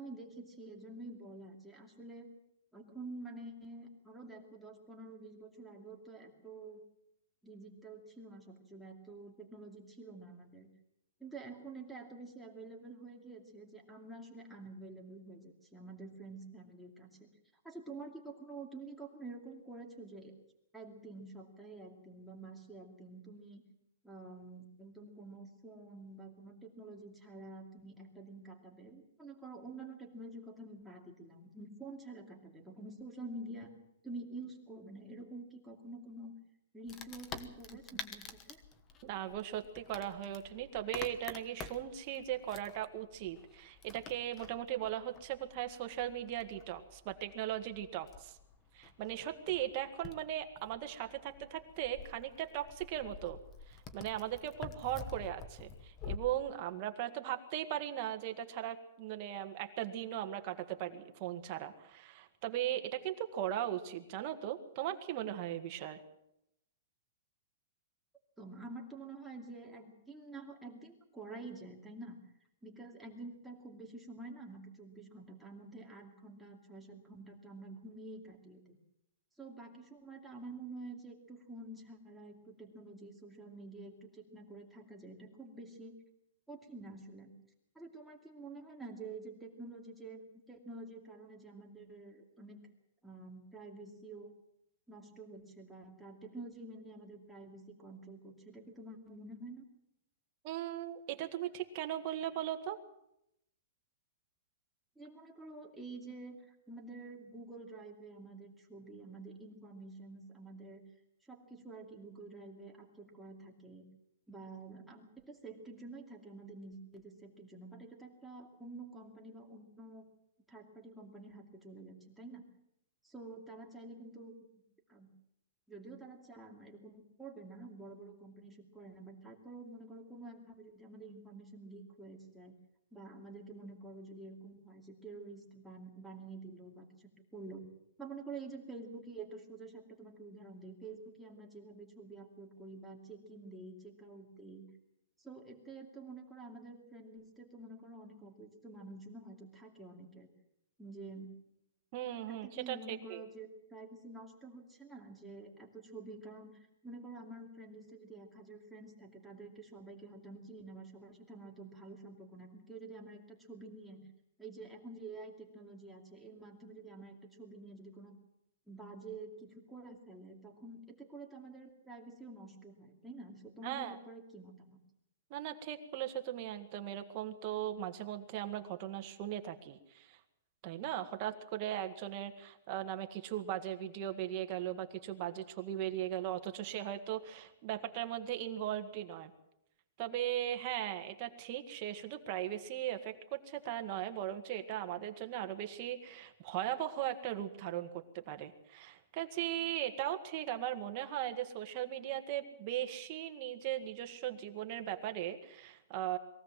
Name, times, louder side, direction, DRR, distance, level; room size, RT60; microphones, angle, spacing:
voice 1, 0.0-2.3 2.7-6.8 7.4-10.7 11.2-17.3 17.6-20.3 20.7-23.7 24.0-33.7 34.0-36.3 36.7-38.6 68.4-72.2 72.6-78.8 79.4-85.9 86.5-87.3 87.7-92.6 93.0-94.3 94.9-99.6 105.0-110.8 111.3-113.8 114.3-120.0 120.5-122.5 123.0-124.5 124.9-125.1 125.7-132.5 132.9-137.7 138.0-144.7 145.2-150.3 150.8-151.3 152.3-164.0 164.4-168.2 168.7-174.8, right 3 dB, 5° right, -2 dB, 2.5 m, -49 dB
Wood, 36.9-56.2, left 5 dB, 20° left, 1.3 m, -49 dB
voice 2, 39.0-48.4 48.7-53.4 53.7-66.0 100.4-102.8 151.9-153.2 173.6-174.0 175.3-180.2 180.6-189.3 190.0-206.2, right 12 dB, 35° right, 6 dB, 1.7 m, -38 dB
22.5 x 16.5 x 7.6 m, 0.80 s
hypercardioid pair, 170°, 0 cm